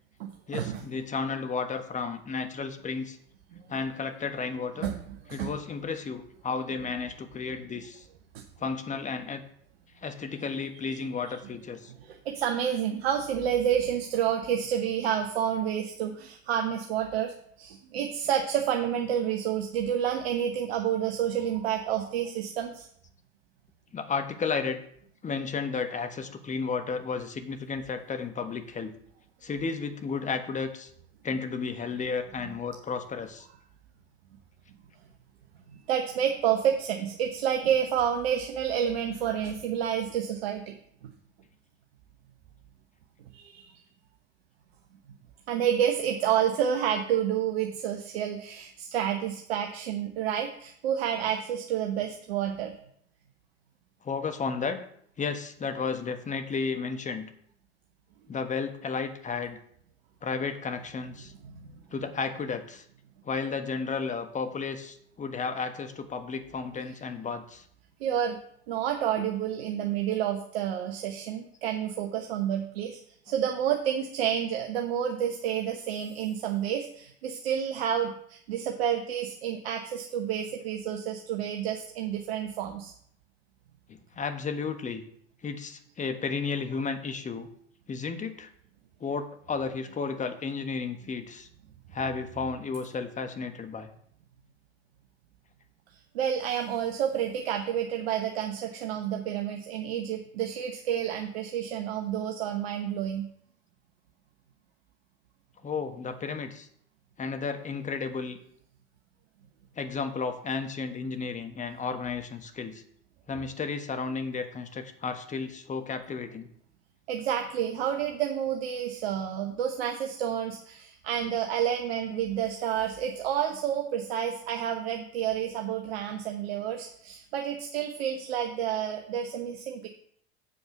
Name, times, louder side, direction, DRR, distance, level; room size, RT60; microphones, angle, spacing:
voice 1, 0.5-3.2 3.7-4.9 5.3-8.0 8.6-9.4 10.0-11.9 23.9-24.8 25.2-28.9 29.4-30.9 31.2-33.5 54.0-54.8 55.2-57.3 58.3-59.6 60.2-61.3 61.9-62.8 63.2-67.6 83.9-85.0 85.4-87.5 87.9-88.5 89.0-91.5 91.9-93.9 105.6-106.7 107.2-108.4 109.8-112.8 113.3-116.5, left 5 dB, 25° left, 7 dB, 1.3 m, -33 dB
voice 2, 12.0-22.9 32.5-32.6 35.9-40.8 43.3-43.7 45.5-52.7 61.4-61.7 68.0-68.4 68.7-73.0 73.2-82.9 96.1-103.3 117.1-129.9, right 9 dB, 65° right, 4 dB, 1.0 m, -29 dB
7.2 x 5.3 x 6.9 m, 0.65 s
figure-of-eight pair, 75°, 33 cm